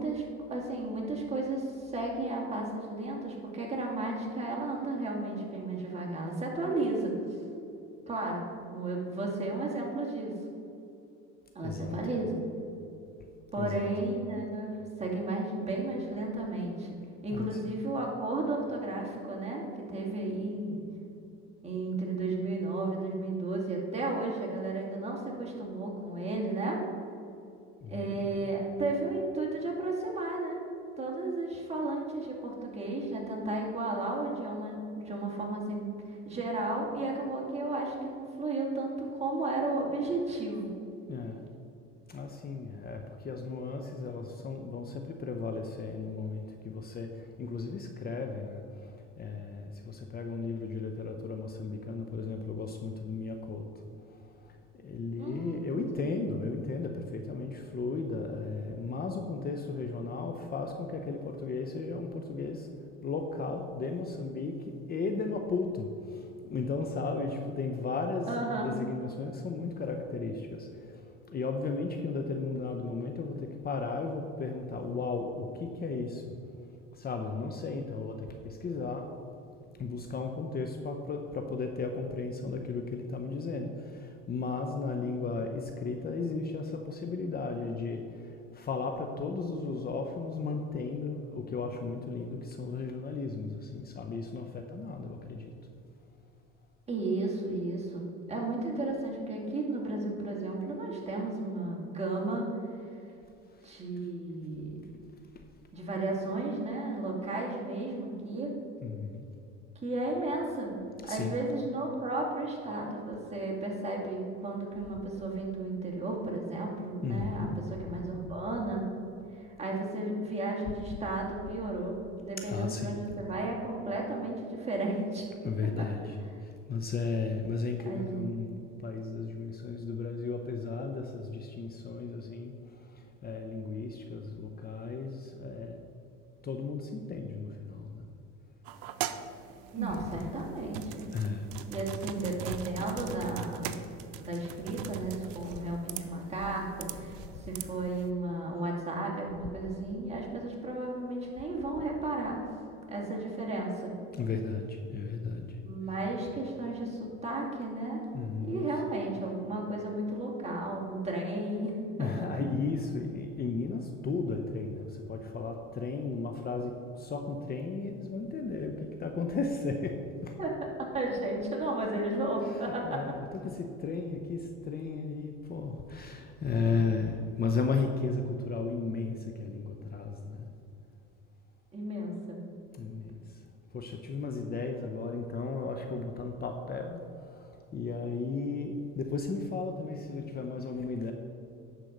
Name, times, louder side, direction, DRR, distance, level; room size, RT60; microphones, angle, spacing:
voice 1, 0.0-7.1 8.1-8.4 8.7-10.3 11.5-12.4 13.5-16.9 17.2-20.8 21.6-26.8 27.9-30.6 31.0-40.7 55.2-55.7 56.0-56.1 68.3-68.8 96.9-102.5 103.6-104.8 105.7-108.5 109.8-110.8 111.1-118.8 119.6-125.3 127.8-128.3 139.7-141.1 141.7-143.7 144.2-152.4 152.9-153.9 155.6-158.0 158.4-162.3 170.4-170.5 170.8-173.0 181.7-182.4, right 2 dB, 20° right, -2 dB, 2.3 m, -34 dB
voice 2, 11.6-12.0 13.5-13.9 17.3-17.8 27.8-28.5 41.1-41.4 42.1-53.7 54.1-62.7 63.0-76.4 76.9-79.1 79.8-95.5 103.5-103.7 105.4-105.5 108.8-109.3 111.0-111.4 117.0-117.6 122.5-123.0 125.4-135.8 136.4-138.1 140.1-140.2 141.1-141.5 154.1-155.6 155.9-156.0 158.1-158.8 162.0-170.4 172.4-180.5 182.7-183.4 183.7-191.1, left 4 dB, 30° left, 5 dB, 0.8 m, -35 dB
sound 1, 138.7-148.1, right 9 dB, 85° right, 0.6 m, -41 dB
10.5 x 4.6 x 6.6 m, 2.7 s
supercardioid pair, 100°, 29 cm